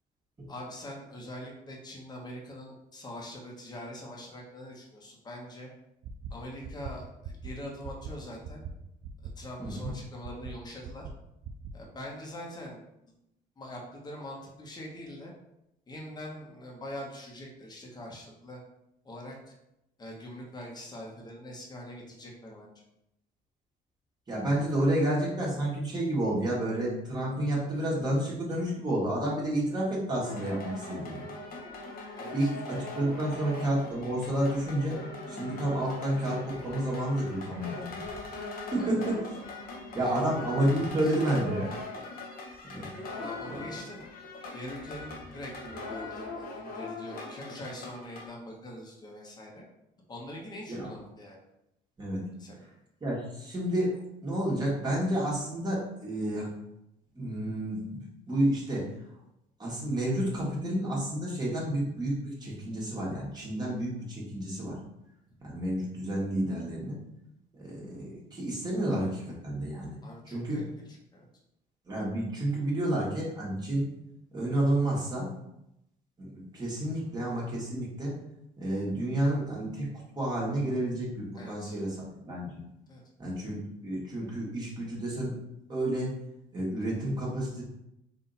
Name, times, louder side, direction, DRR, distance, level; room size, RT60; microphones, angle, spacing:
voice 1, 0.5-5.7 6.3-8.6 9.4-11.0 11.7-12.8 13.6-15.3 15.9-18.6 19.0-19.5 20.0-22.8 32.2-32.5 38.8-38.9 40.0-40.3 41.0-41.1 43.2-44.1 44.5-49.6 50.1-51.4 52.4-52.6 70.0-70.7 71.1-71.2 81.3-81.8 82.9-83.0, left 1 dB, 25° left, -2 dB, 1.2 m, -43 dB
sound 1, 6.0-6.3 6.6-6.9 7.2-7.5 7.8-8.1 8.4-8.7 9.0-9.3 9.6-9.9 10.2-10.5 10.8-11.1 11.4-11.7, right 8 dB, 60° right, 0.5 m, -40 dB
voice 2, 24.3-31.2 32.3-35.0 35.3-38.0 38.7-39.2 39.9-41.8 42.7-42.9 43.5-43.7 50.7-50.9 52.0-52.2 53.0-56.5 57.1-58.9 59.6-64.8 65.4-67.0 67.5-70.0 70.3-70.7 71.9-73.9 74.3-75.3 76.2-78.2 78.6-79.9 80.1-82.5 83.2-85.3 85.7-86.1 86.5-87.6, right 1 dB, 25° right, -5 dB, 1.5 m, -30 dB
sound 2, 30.2-48.3, left 2 dB, 60° left, 1.0 m, -41 dB
4.2 x 2.8 x 4.0 m, 0.84 s
cardioid pair, 110°, 17 cm